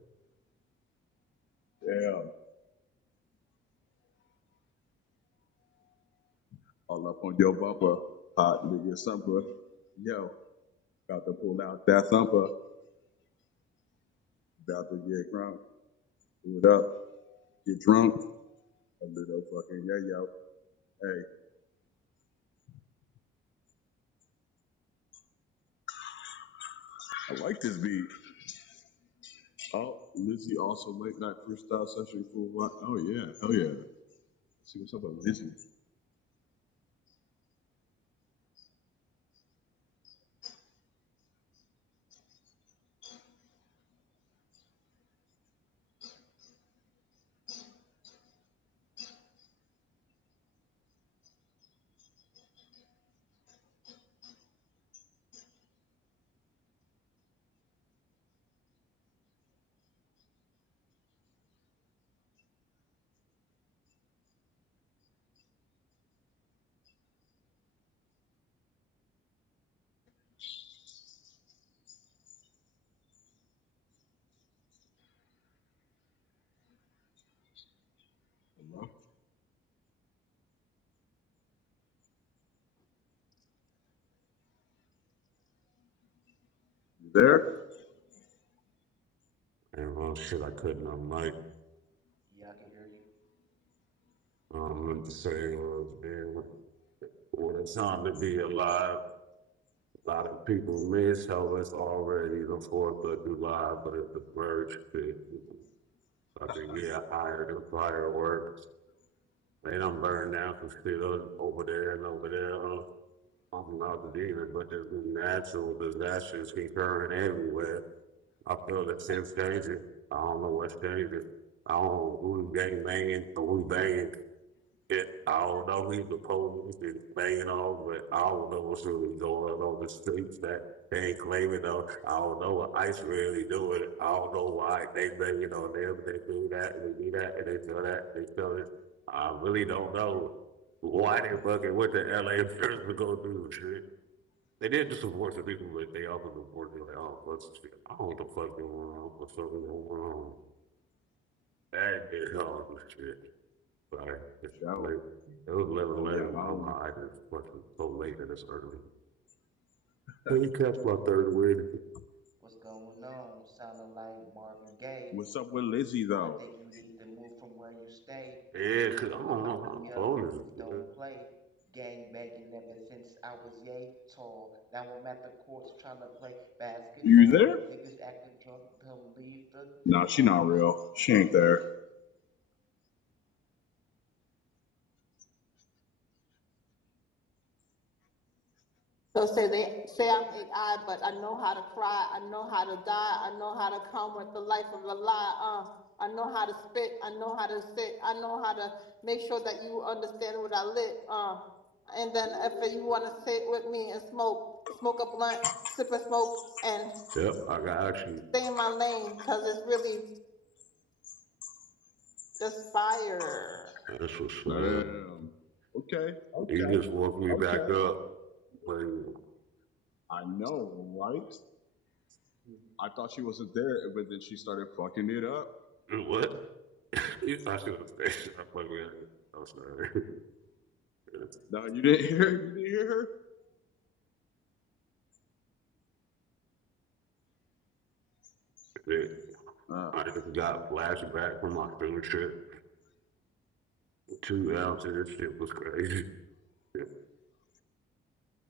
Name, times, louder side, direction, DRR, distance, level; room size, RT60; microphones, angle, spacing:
voice 1, 1.8-2.3 6.9-8.1 8.4-9.5 10.0-10.3 11.1-12.5 14.7-15.6 16.4-16.9 17.7-18.2 19.0-20.3 21.0-21.2 25.9-28.6 29.2-33.8 34.7-35.5 40.4-40.5 43.0-43.2 46.0-46.2 47.5-47.7 49.0-49.1 53.9-54.0 54.2-54.3 70.4-70.7 78.6-78.9 87.1-87.5 106.5-106.8 154.6-154.9 155.9-156.7 160.3-160.4 165.1-166.4 177.0-177.6 179.9-181.6 202.3-203.0 204.7-204.8 205.4-205.7 207.1-207.2 208.6-208.7 209.2-209.3 213.2-213.4 213.8-213.9 214.5-215.3 215.7-216.8 217.3-217.7 218.6-218.7 220.1-221.4 222.8-225.6 231.5-233.1 239.7-240.0, left 10 dB, 70° left, 11 dB, 1.0 m, -29 dB
voice 2, 89.7-91.3 94.5-96.5 97.3-99.0 100.0-104.1 104.3-105.4 106.4-108.4 109.6-112.8 113.5-117.8 118.5-119.8 120.1-121.3 121.7-124.1 124.9-130.6 130.9-138.6 139.1-140.3 140.8-143.8 144.6-147.4 147.9-150.3 151.7-153.1 153.9-154.2 154.8-155.0 155.3-158.8 160.3-161.6 168.5-170.8 207.2-208.2 213.9-214.8 216.5-218.0 218.7-219.1 222.5-222.6 224.4-224.5 225.9-226.3 226.9-229.0 229.3-230.0 231.1-231.3 238.9-239.1 239.9-242.3 244.1-246.0 246.7-246.9, right 8 dB, 70° right, 6 dB, 2.7 m, -32 dB
voice 3, 92.3-93.0 162.4-165.1 166.2-168.4 169.1-171.3 171.7-177.4 177.7-179.7 180.1-180.4, right 2 dB, 20° right, 5 dB, 7.9 m, -47 dB
voice 4, 189.1-195.7 196.0-198.7 199.0-201.4 201.9-204.3 204.8-205.4 205.8-206.3 206.6-206.9 208.3-210.0 212.4-213.7, left 3 dB, 20° left, 9 dB, 2.9 m, -32 dB
23.5 x 21.0 x 7.0 m, 0.97 s
cardioid pair, 90°, 20 cm